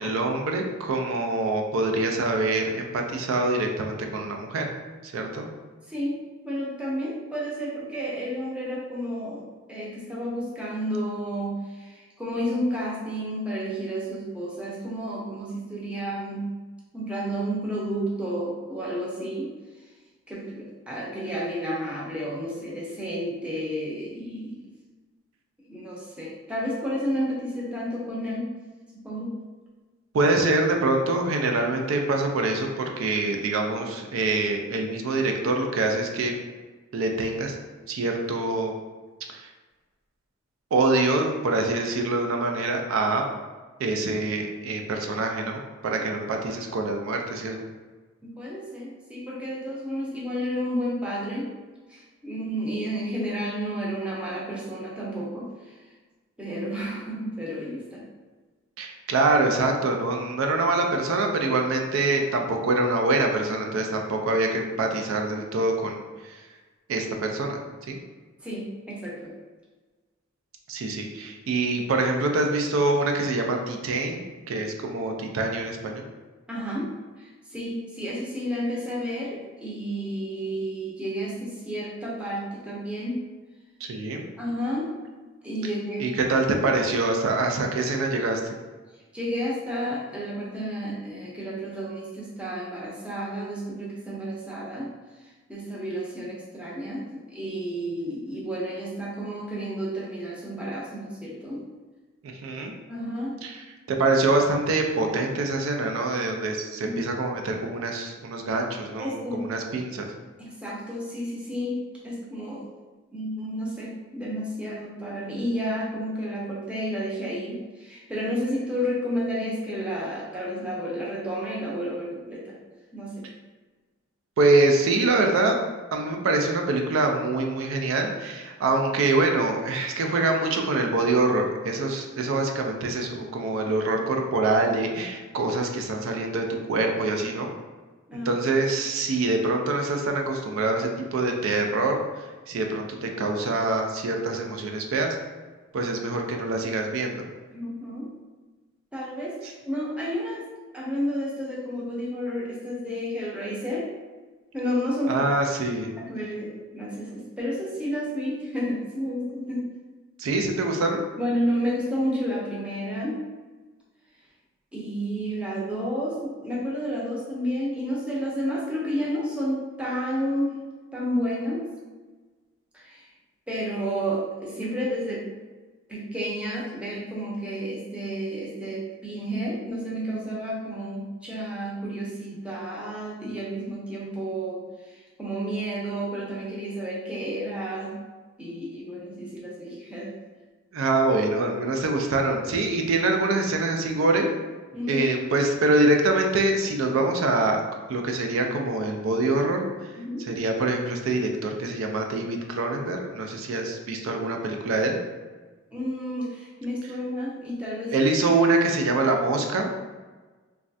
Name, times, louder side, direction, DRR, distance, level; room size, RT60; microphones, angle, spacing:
voice 1, 0.0-4.7 5.0-5.5 30.1-36.3 36.9-37.6 37.9-38.7 39.3-39.5 40.7-43.3 43.8-47.6 58.8-66.0 66.2-66.4 66.9-67.6 67.9-68.0 70.7-76.0 83.8-84.2 86.0-88.6 102.2-102.7 103.4-103.5 103.9-110.1 124.4-125.6 125.9-137.5 138.3-145.2 145.7-147.3 155.1-155.9 160.2-161.1 190.7-194.3 194.9-197.6 197.9-205.0 207.9-209.7, right 2 dB, 85° right, 2 dB, 0.4 m, -25 dB
voice 2, 5.9-9.4 9.7-16.5 16.9-19.5 20.3-24.6 25.7-28.5 29.0-29.4 48.2-51.5 51.9-55.8 56.4-58.0 68.4-69.3 76.5-76.9 77.2-83.2 84.4-84.9 85.4-86.1 89.1-94.9 95.2-101.6 102.9-103.4 106.8-107.0 109.0-109.5 110.4-112.7 113.1-122.6 122.9-123.2 138.1-138.3 147.5-148.1 148.9-150.4 150.7-153.9 154.5-155.2 156.0-159.7 161.2-163.2 164.7-170.6 170.9-171.7 172.7-173.1 173.5-175.3 175.9-188.0 188.4-190.1 194.7-195.0 200.0-200.3 205.7-207.9, equal, 5° right, -5 dB, 0.5 m, -31 dB
3.1 x 2.3 x 2.6 m, 1.3 s
head